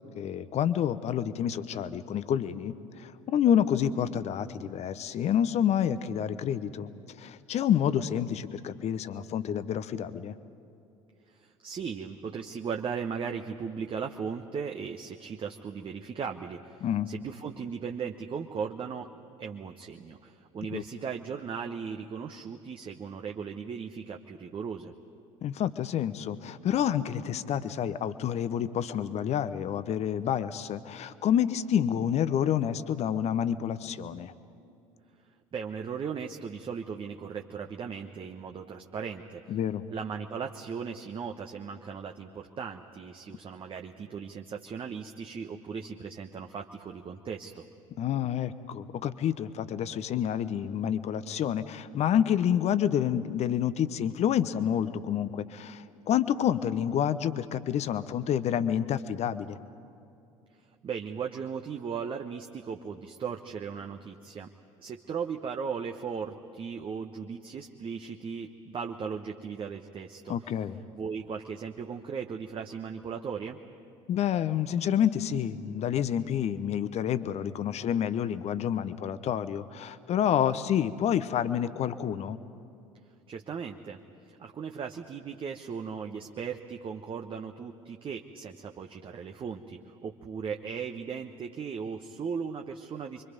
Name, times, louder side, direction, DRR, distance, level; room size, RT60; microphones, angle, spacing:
voice 1, 0.2-6.9 7.2-10.4 16.8-17.1 20.7-20.8 25.4-34.3 39.5-39.8 48.0-59.6 70.3-70.8 74.1-82.4, left 9 dB, 40° left, 14 dB, 0.9 m, -28 dB
voice 2, 11.3-19.1 19.4-24.9 35.5-39.5 39.9-47.6 60.8-64.5 64.8-70.5 70.9-73.6 83.3-84.0 84.3-93.2, right 6 dB, 30° right, 3 dB, 1.1 m, -37 dB
29.5 x 24.0 x 5.4 m, 2.7 s
figure-of-eight pair, 65°, 17 cm